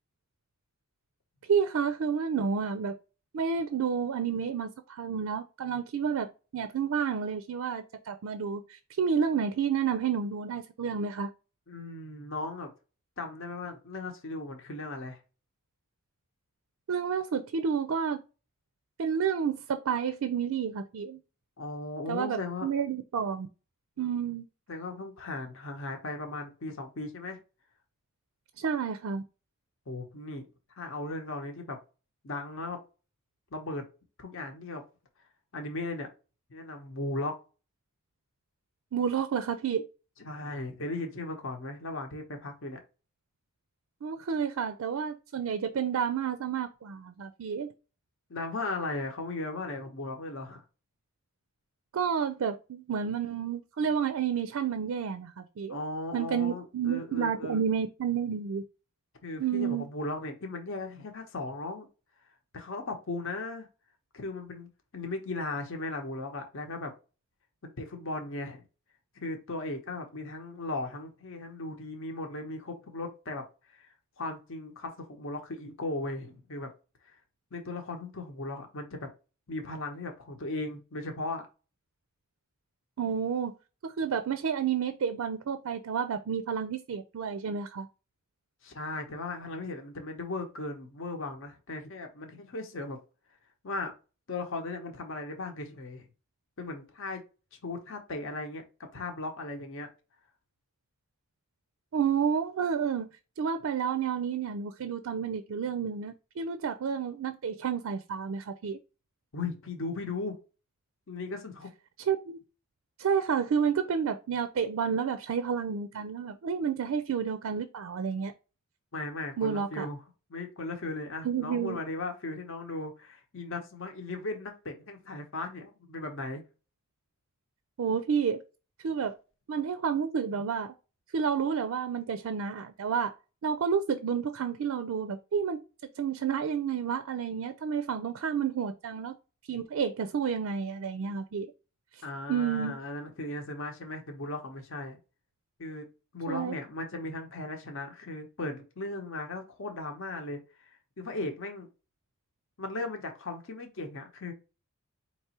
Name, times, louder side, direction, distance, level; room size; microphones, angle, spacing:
voice 1, 1.5-2.9 3.3-6.3 6.5-11.3 16.9-18.2 19.0-21.2 22.1-23.5 24.0-24.5 28.6-29.2 38.9-39.9 44.0-47.7 51.9-55.8 56.1-58.6 59.4-59.9 83.0-83.5 83.8-87.9 101.9-103.1 103.4-108.8 112.0-112.4 113.0-118.3 119.4-119.9 121.2-121.8 127.8-128.4 128.8-129.1 129.5-130.7 131.1-133.1 133.4-135.6 136.0-139.1 139.5-141.5 141.9-142.0 142.3-142.7 146.3-146.5, right 7 dB, 75° right, 0.4 m, -30 dB
voice 2, 11.7-12.7 13.2-15.2 21.6-22.7 24.0-24.1 24.7-27.4 29.9-30.5 30.8-31.8 32.2-32.8 33.5-33.9 34.2-34.8 35.5-36.1 36.5-37.4 40.2-42.8 48.3-50.6 55.7-57.6 59.2-61.9 62.5-63.7 64.1-66.9 67.6-68.6 69.1-76.7 77.0-77.2 77.5-79.1 79.5-81.5 88.6-93.0 93.6-93.9 94.3-96.1 96.6-97.2 97.6-99.9 109.3-110.4 111.1-111.7 118.9-120.0 120.3-126.4 142.0-145.0 145.6-145.9 146.1-150.7 151.0-151.7 152.6-154.3, left 2 dB, 60° left, 0.8 m, -37 dB
4.6 x 3.0 x 2.8 m
head